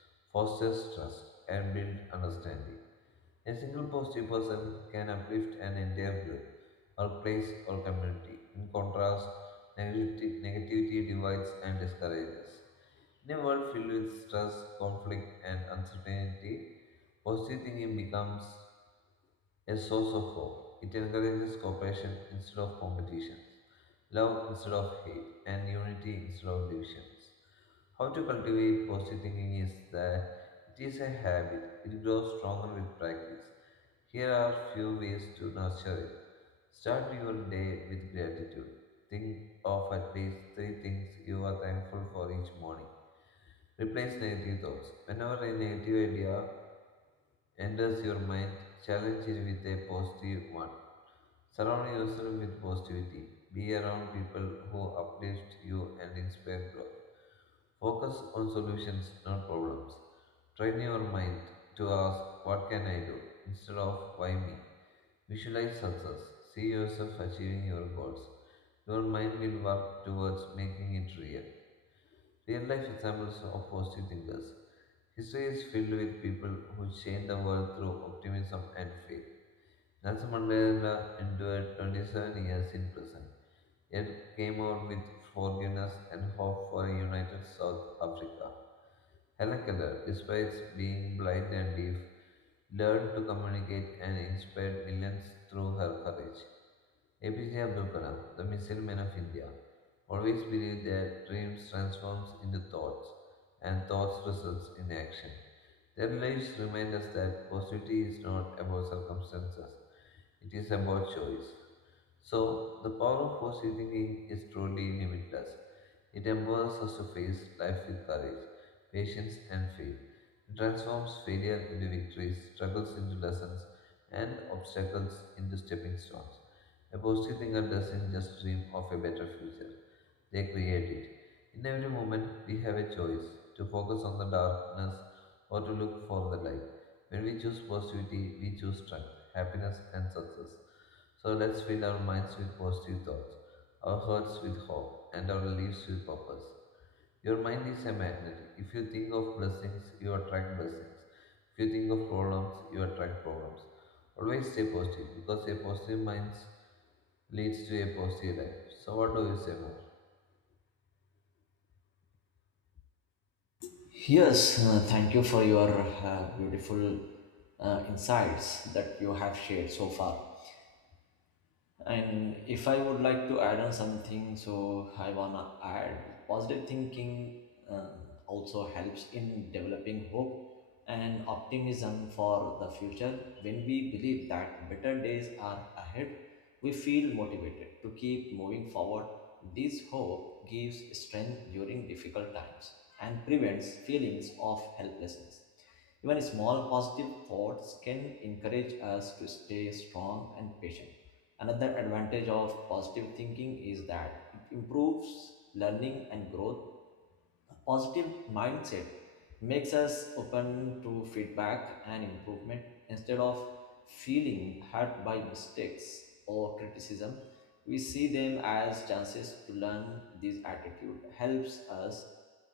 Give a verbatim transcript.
fosters trust, and builds understanding. A single positive person can uplift an entire group, workplace, or community. In contrast, negativity, negativity divides and discourages. In a world filled with stress, conflict, and uncertainty, positive thinking becomes a source of hope. It encourages cooperation instead of competition, love instead of hate, and unity instead of divisions. How to cultivate positive thinking is that it is a habit, it grows stronger with practice. Here are few ways to nurture it. Start your day with gratitude. Think of at least three things you are thankful for each morning. Replace negative thoughts. Whenever a negative idea enters your mind, challenge it with a positive one. Surround yourself with positivity. Be around people who uplift you and inspire growth. Focus on solutions, not problems. Train your mind to ask, what can I do? Instead of why me? Visualize success. See yourself achieving your goals. Your mind will work towards making it real. Real life examples of positive thinkers. History is filled with people who changed the world through optimism and faith. Nelson Mandela endured twenty-seven years in prison, yet came out with forgiveness and hope for a united South Africa. Helen Keller, despite being blind and deaf, learned to communicate and inspired millions through her courage. A P J Abdul Kalam, the missile man of India, always believed that dreams transforms into thoughts and thoughts results in action. Their lives remind us that positivity is not about circumstances, it is about choice. So, the power of positive thinking is truly limitless. It empowers us to face life with courage, patience, and faith. It transforms failure into victories, struggles into lessons, and obstacles into stepping stones. A positive thinker doesn't just dream of a better future, they create it. In every moment, we have a choice to focus on the darkness or to look for the light. When we choose positivity, we choose strength, happiness, and success. So let's fill our minds with positive thoughts, our hearts with hope, and our lives with purpose. Your mind is a magnet. If you think of blessings, you attract blessings. If you think of problems, you attract problems. Always stay positive because a positive mind leads to a positive life. So, what do you say more? Yes, uh, thank you for your uh, beautiful uh, insights that you have shared so far. And if I would like to add on something, so I wanna add positive thinking uh, also helps in developing hope and optimism for the future. When we believe that better days are ahead, we feel motivated to keep moving forward. This hope gives strength during difficult times and prevents feelings of helplessness. Even small positive thoughts can encourage us to stay strong and patient. Another advantage of positive thinking is that it improves learning and growth. A positive mindset makes us open to feedback and improvement instead of feeling hurt by mistakes or criticism. We see them as chances to learn. This attitude helps us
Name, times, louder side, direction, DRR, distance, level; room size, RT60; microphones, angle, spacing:
voice 1, 0.3-2.8 3.5-6.5 7.0-9.3 9.8-12.6 13.2-16.7 17.2-18.6 19.7-23.4 24.1-27.3 28.0-30.3 30.8-33.4 34.1-36.2 36.7-38.8 39.1-42.9 43.8-46.5 47.6-50.7 51.5-56.9 57.8-60.0 60.6-61.4 61.8-64.6 65.3-68.3 68.9-71.5 72.5-74.5 75.2-79.2 80.0-83.3 83.9-88.5 89.4-92.1 92.7-96.5 97.2-99.5 100.1-103.1 103.6-105.4 106.0-110.1 110.4-111.6 112.2-115.5 116.1-120.0 120.5-123.6 124.1-126.3 126.9-129.7 130.3-131.1 131.5-136.6 137.1-139.1 139.3-143.3 143.8-146.5 147.2-150.8 151.1-156.5 157.3-159.8 221.9-222.0, left 4 dB, 30° left, 7 dB, 0.6 m, -36 dB
voice 2, 163.6-167.0 167.6-170.6 171.8-177.3 177.6-180.3 180.9-186.1 186.6-189.1 189.4-195.2 196.0-200.9 201.4-206.6 207.5-208.9 209.4-212.6 212.9-213.4 213.9-217.2 217.7-222.0, left 7 dB, 60° left, 7 dB, 0.8 m, -34 dB
13.0 x 7.2 x 2.3 m, 1.5 s
supercardioid pair, 70°, 39 cm